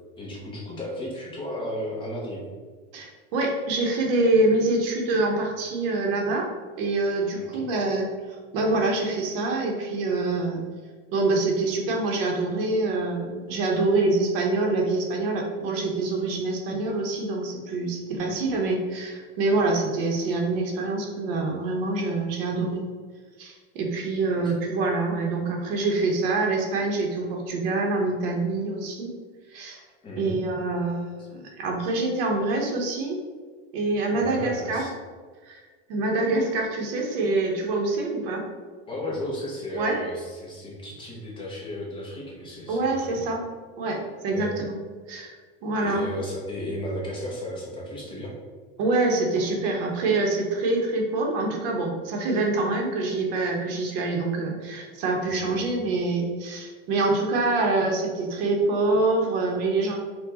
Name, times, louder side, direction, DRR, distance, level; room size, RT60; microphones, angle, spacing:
voice 1, 0.2-2.5 7.3-7.7 24.3-24.5 30.0-30.4 34.1-34.9 38.9-43.3 44.3-44.6 45.8-48.3 55.2-55.6, left 1 dB, 15° left, -4 dB, 0.9 m, -34 dB
voice 2, 2.9-6.5 6.8-8.1 8.5-10.6 11.1-22.9 23.4-29.1 29.5-29.8 30.2-33.2 33.7-34.9 35.4-35.6 35.9-38.5 39.7-40.0 42.7-43.4 43.8-44.8 45.1-45.3 45.6-46.1 48.8-60.0, right 2 dB, 65° right, 1 dB, 1.0 m, -25 dB
4.6 x 2.4 x 4.1 m, 1.5 s
supercardioid pair, 150°, 31 cm